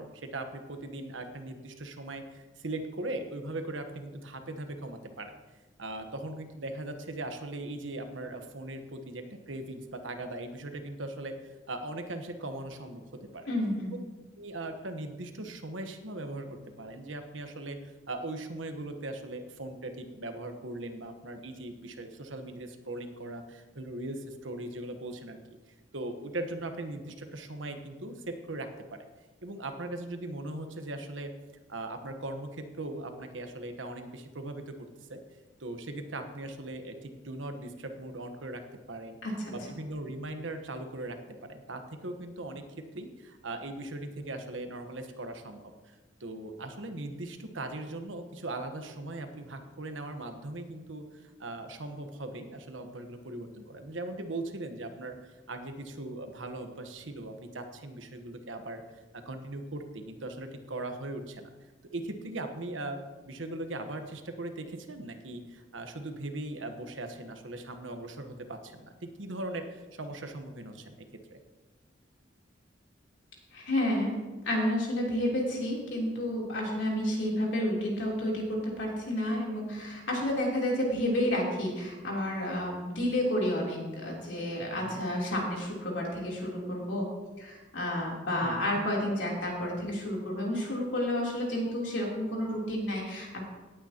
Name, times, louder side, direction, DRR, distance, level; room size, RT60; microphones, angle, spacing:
voice 1, 0.0-5.3 5.8-11.3 11.7-13.0 13.3-13.5 13.9-14.0 14.4-17.8 18.1-25.4 25.9-29.0 29.4-31.3 31.7-34.7 35.1-35.2 35.6-38.6 38.9-39.2 39.5-58.8 59.1-61.5 61.9-63.0 63.2-71.0 71.3-71.4 84.7-85.1 88.4-88.7, right 2 dB, 85° right, 6 dB, 1.2 m, -39 dB
voice 2, 13.5-13.9 39.2-39.5 73.5-74.2 74.4-87.0 87.4-93.4, left 1 dB, 70° left, -3 dB, 3.4 m, -30 dB
18.0 x 9.0 x 2.9 m, 1.2 s
head